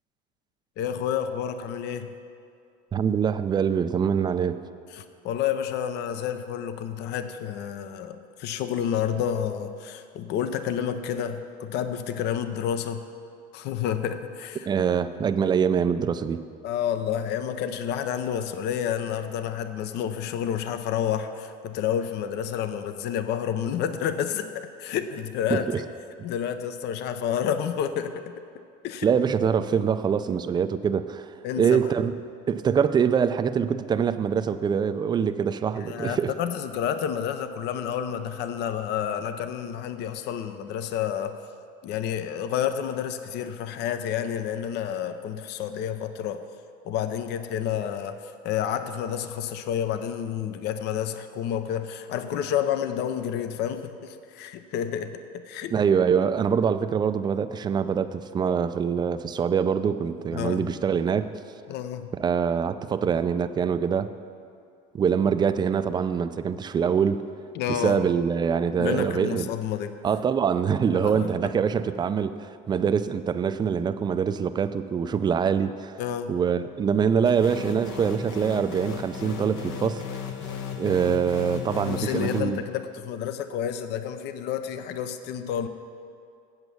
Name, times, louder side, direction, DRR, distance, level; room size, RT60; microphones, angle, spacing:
voice 1, 0.8-2.1 4.9-13.0 13.5-14.9 16.6-25.7 26.2-28.3 28.8-29.1 31.4-31.8 35.7-41.4 41.8-46.4 46.9-55.7 60.3-60.7 61.7-62.1 67.5-68.0 68.8-69.9 70.9-71.5 76.0-76.3 81.9-85.7, left 9 dB, 55° left, 10 dB, 0.6 m, -30 dB
voice 2, 2.9-4.6 14.7-16.4 25.5-25.8 29.0-32.1 32.5-36.3 55.7-61.3 62.2-64.1 64.9-67.2 67.7-69.5 70.0-76.0 76.3-80.0 80.8-82.6, right 7 dB, 20° right, 11 dB, 0.4 m, -24 dB
sound 1, 77.3-82.4, left 7 dB, 70° left, 1.0 m, -35 dB
8.0 x 8.0 x 7.0 m, 2.4 s
cardioid pair, 130°, 21 cm